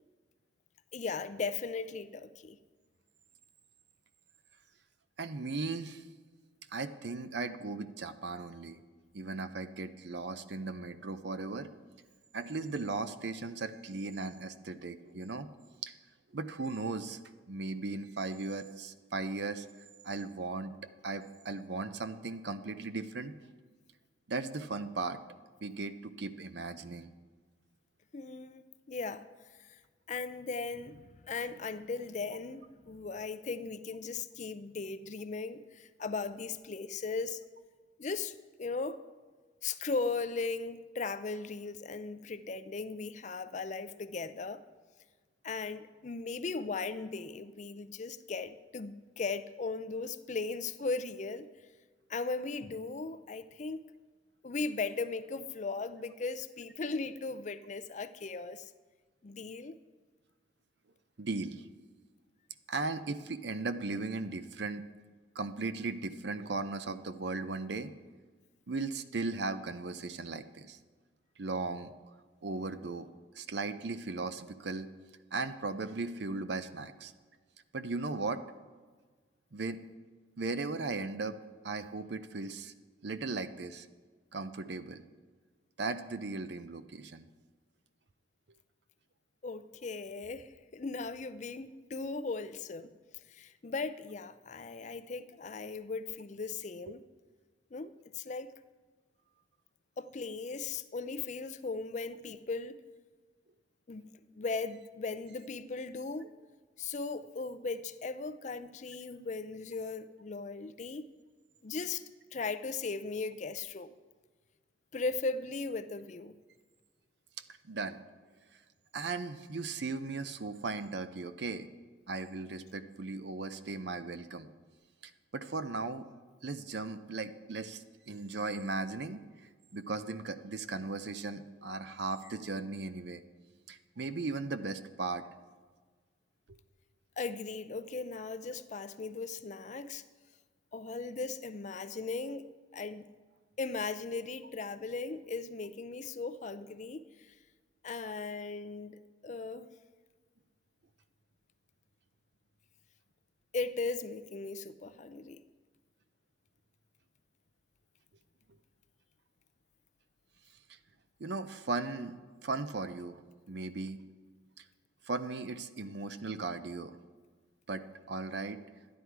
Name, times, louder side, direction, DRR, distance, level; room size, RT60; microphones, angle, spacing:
voice 1, 0.9-2.6 28.1-29.3 29.6-29.8 30.1-37.4 38.0-39.0 39.6-44.6 45.4-51.5 52.1-53.8 54.4-58.7 59.2-59.7 89.4-97.0 97.7-98.5 100.0-102.8 103.9-106.3 106.8-111.0 111.6-113.9 114.9-116.4 137.2-140.0 140.7-142.5 142.7-143.1 143.6-147.4 147.8-149.7 153.5-155.4, left 4 dB, 40° left, 12 dB, 0.4 m, -38 dB
voice 2, 5.2-6.1 6.7-8.8 9.1-11.7 12.3-15.5 15.8-15.9 16.3-17.2 17.5-19.7 20.0-20.7 21.0-23.3 24.3-25.2 25.6-27.1 61.2-61.7 62.7-64.8 65.3-67.9 68.7-70.8 71.4-71.9 72.4-73.1 73.3-74.9 75.3-77.1 77.7-78.4 79.5-79.8 80.4-81.4 81.6-82.7 83.0-83.9 84.3-85.0 85.8-87.2 117.6-118.0 118.9-121.7 122.1-124.5 125.3-126.1 126.4-133.2 133.7-135.3 161.2-162.1 162.4-163.2 163.5-164.0 164.6-164.7 165.0-167.0 167.7-168.6, right 3 dB, 60° right, 12 dB, 0.6 m, -37 dB
13.0 x 10.0 x 4.6 m, 1.4 s
head